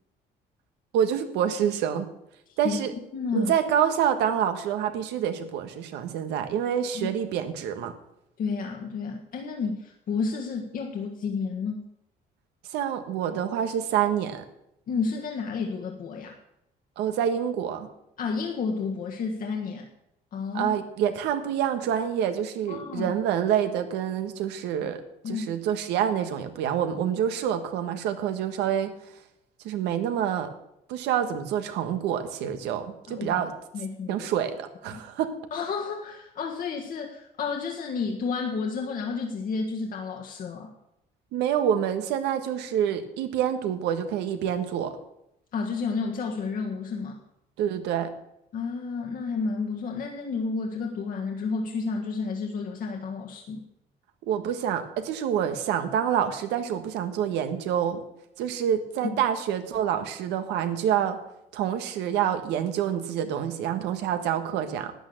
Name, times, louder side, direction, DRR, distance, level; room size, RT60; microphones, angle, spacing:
voice 1, 0.9-2.1 2.6-2.9 3.3-7.9 12.7-14.4 17.0-17.9 20.5-28.9 29.6-30.5 30.9-33.5 34.1-35.3 41.3-45.0 47.6-48.1 54.3-58.0 58.4-61.2 61.5-64.9, right 9 dB, 90° right, 8 dB, 1.5 m, -27 dB
voice 2, 3.1-3.5 6.9-7.1 8.4-11.9 14.9-16.4 18.2-19.9 20.3-20.8 22.7-23.1 25.2-25.5 33.1-33.3 33.7-34.3 34.9-35.0 35.5-40.7 45.5-47.2 48.5-53.6 59.0-59.2, left 4 dB, 55° left, 2 dB, 1.6 m, -31 dB
12.5 x 9.0 x 7.9 m, 0.81 s
cardioid pair, 110°, 17 cm